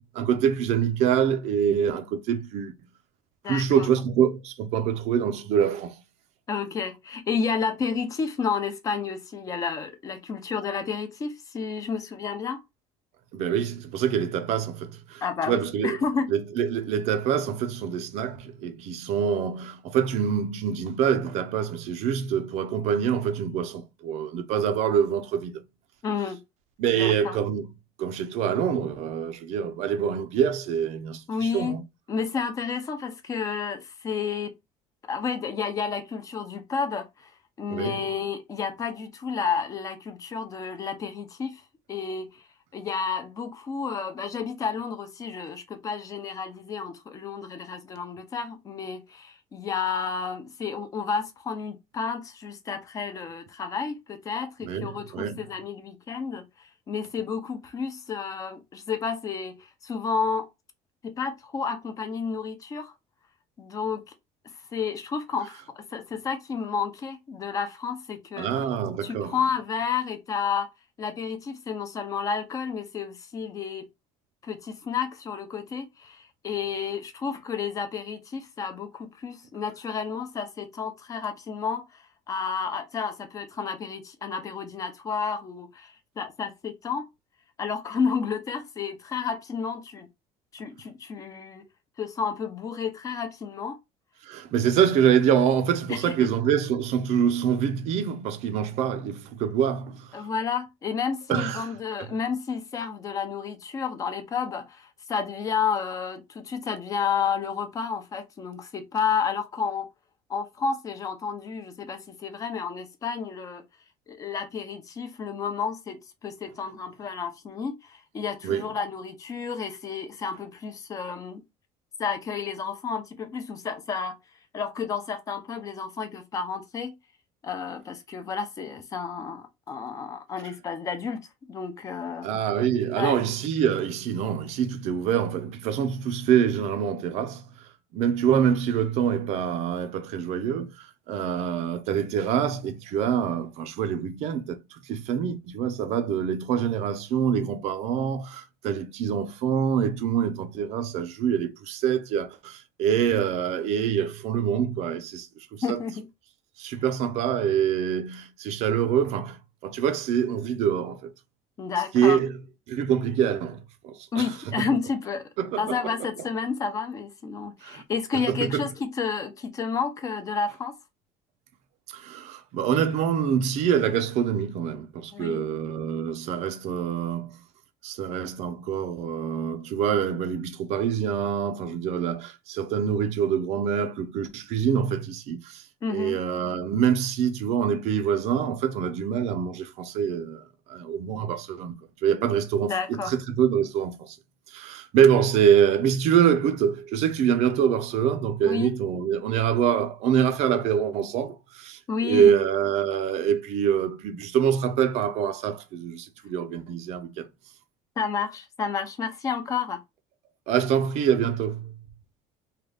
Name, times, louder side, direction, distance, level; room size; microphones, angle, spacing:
voice 1, 0.1-2.7 3.5-6.0 13.3-16.0 16.3-25.6 26.8-27.7 28.0-31.8 37.7-38.0 54.6-55.5 68.4-69.4 94.2-100.3 101.3-101.7 118.4-118.7 132.2-155.8 156.6-161.1 161.9-162.4 162.7-164.7 165.4-166.1 167.6-167.8 168.3-168.6 171.9-177.3 177.8-194.2 194.5-207.3 210.5-211.7, right 8 dB, 55° right, 0.5 m, -25 dB
voice 2, 3.4-3.9 6.5-12.6 15.2-16.3 26.0-26.4 26.9-27.4 31.3-31.8 32.1-34.5 35.1-37.3 37.6-41.6 41.9-42.4 42.7-60.5 61.0-62.9 63.6-64.0 64.7-68.5 69.0-70.7 71.0-73.9 74.4-87.1 87.6-90.1 90.5-91.7 92.0-93.8 95.9-96.1 100.1-109.9 110.3-113.6 114.1-121.4 122.0-124.2 124.5-126.9 127.4-132.4 133.0-133.1 155.6-156.1 161.6-162.2 164.1-165.2 165.6-170.8 175.1-175.4 185.8-186.2 192.6-193.1 198.4-198.7 201.9-202.3 208.0-209.8, left 6 dB, 25° left, 0.5 m, -31 dB
3.7 x 2.3 x 3.3 m
cardioid pair, 170°, 14 cm